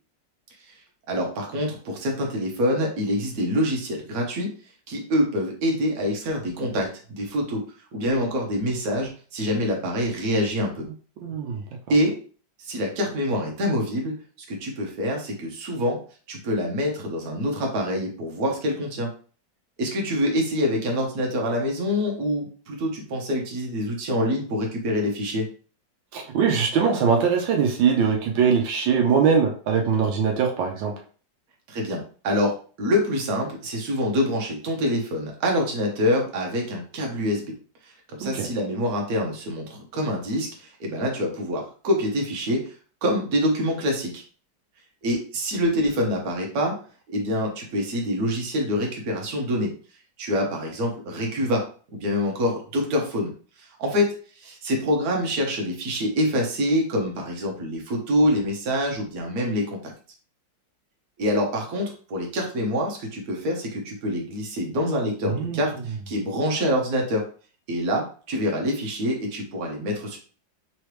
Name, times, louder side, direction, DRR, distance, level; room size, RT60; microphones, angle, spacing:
voice 1, 1.1-4.5 4.9-7.6 7.9-10.8 11.9-12.1 12.6-14.1 14.5-16.0 16.3-19.1 19.8-25.4 31.7-37.5 37.8-42.7 43.0-44.2 45.0-46.7 47.1-49.7 50.2-51.6 51.9-53.3 53.6-59.9 61.2-67.2 67.7-70.2, equal, 55° right, 1 dB, 1.4 m, -26 dB
voice 2, 11.2-11.6 26.1-30.9 38.2-38.5 65.2-65.6, right 6 dB, 85° right, 2 dB, 1.4 m, -22 dB
4.0 x 3.1 x 3.1 m, 0.40 s
omnidirectional pair, 2.0 m